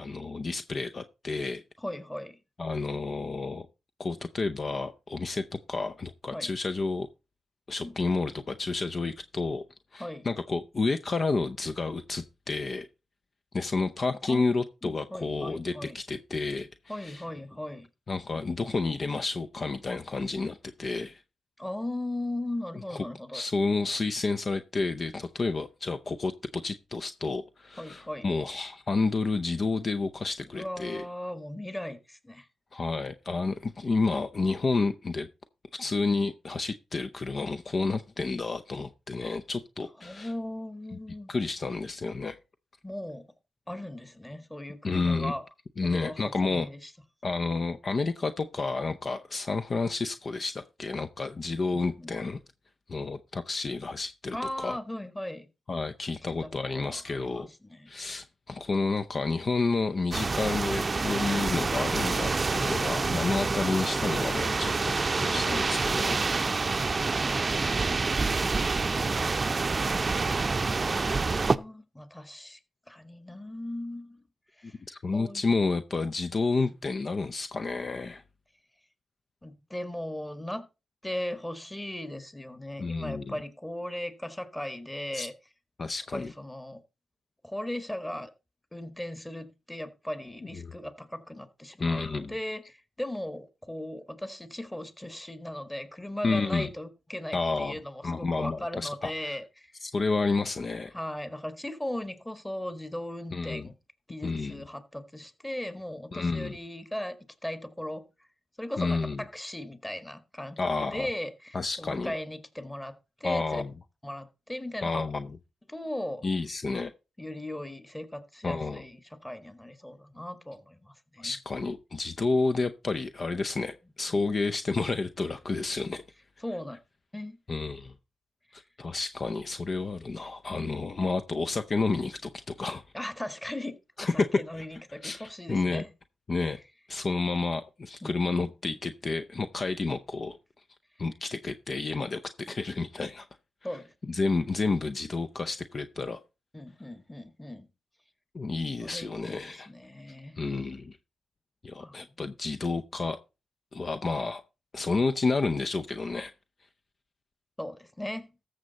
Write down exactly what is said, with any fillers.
あの、ディスプレイがあって、はいはい。あの、こう、例えば、お店とか、どっかはい。駐車場、ショッピングモールとか駐車場行くと、はい。なんかこう、上からの図が映って、で、そのパーキングロットがあ、はいはこう出いはい。てきてて、はいはいはい。なんかどこに入れましょうかみたいな感じになってて、ああ、なるほどなこ、るほど。その推薦されて、で、例えば、じゃあここってポチッと押すと、はいはい。もうハンドル自動で動かしてくうれて、わー、もう未来ですね。はい。あの、今、日本で普通に走ってる車もこうなってんだと思ってね、ちょっとはびっあ、くりしたんですよね。もうあるんですね。そういううん。車が。僕はね、なんか初もう、耳でした。あの、アメリカとか、なんかサンフランシスコでしたっけ、なんか自動運転のタクシーが走ってるとか、ああ、はいはい。はい、聞いた聞いたことありますことありまけど、すね。このなんか日本の身近でこういうのがあるんだっていうのが目の当たりにしたのはね、ちょっとびっくりしたんですけどね。ああ、まあ確かにな。そのうちこう、もうやっぱ自動運転になるんですかね。でも、なってほしいですよね。う今やっぱん、り高齢化社会で、やっぱり確かに。その、高齢者が運転するってやっぱりリスクが高くなってしうまうのん、で、でも、こう、私地方出身なので、車がないうん。と動けないってああ、いうのもすごくままあまあ、わかるの確か、あ、で、それはありますね。はい。だから地方にこそ自動運うん、転技うん、術発達して、もうお年寄うん、りが行きたいところ、それこそなんかタうん。クシーみたいな感覚あで、あ、確かに。迎えに来てもらって、連れてあもらってみたいなあ、ああ、と、いいっすね。より良い生活しやすうん。い社会にはなりそうだなとは思いますね。確かに。自動でやっぱり、あれですね。送迎してもらえると楽ですよね。そうなんですね。うん。確かに、それはあるな。あの、まあ、あとお酒飲みに行くときとか。あ、確かに。お酒飲みに行くとき欲しいですね、ね。ね。そのまま車乗って行けて、もう帰りもこう、来てくれて家まで送ってくれるみたいな。そうです。全部、全部自動化してくれたらうんうんうんうん。いいでそれすよね。いいですね。うん。いや、やっあ、ぱ自動化はまあ、そのうちなるんでしょうけどね。そうですね。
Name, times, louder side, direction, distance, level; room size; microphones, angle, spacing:
voice 1, 0.0-1.6 2.6-3.7 4.0-7.1 7.7-9.6 9.9-12.9 13.5-17.2 18.1-21.2 22.9-23.0 23.3-31.0 32.7-35.3 35.8-40.3 41.3-42.3 44.8-45.3 45.8-46.7 47.2-52.4 52.9-54.8 55.7-57.5 57.9-66.2 74.9-78.2 82.8-83.3 85.1-85.3 85.8-86.3 90.6-90.7 91.8-92.3 96.2-96.7 97.3-99.4 99.8-100.9 103.3-103.7 104.2-104.6 106.1-106.6 108.8-109.2 110.6-111.1 111.5-112.1 113.2-113.7 114.8-115.4 116.2-116.9 118.4-118.8 121.2-126.0 127.5-127.9 128.5-132.8 134.0-134.3 134.6-134.7 135.0-135.8 136.3-136.6 136.9-140.4 141.0-143.3 144.1-146.2 148.3-149.7 150.4-151.0 151.6-153.2 153.7-154.4 154.7-156.3, left 3 dB, 50° left, 0.6 m, -30 dB
voice 2, 1.8-2.4 6.3-6.5 7.8-8.3 10.0-10.3 14.3-16.0 16.9-17.9 21.6-23.4 27.8-28.3 30.5-32.5 40.0-41.3 42.8-43.3 43.7-45.4 45.8-46.9 51.7-52.3 54.3-55.5 56.1-57.9 63.5-64.8 67.2-69.6 70.7-72.6 72.9-74.2 74.6-74.8 75.1-75.4 79.4-80.7 81.0-85.3 86.1-86.8 87.4-88.3 88.7-99.7 100.9-103.8 104.1-107.2 107.4-108.1 108.6-113.6 114.0-115.0 115.7-116.2 117.2-121.4 124.1-124.2 126.4-126.8 127.1-127.4 132.9-135.9 138.0-138.5 143.6-143.9 146.5-147.7 148.8-150.4 151.8-152.1 157.6-158.3, left 1 dB, 15° left, 1.7 m, -38 dB
sound 1, 60.1-71.6, right 4 dB, 40° right, 0.6 m, -27 dB
14.0 x 6.6 x 4.1 m
supercardioid pair, 45°, 0 cm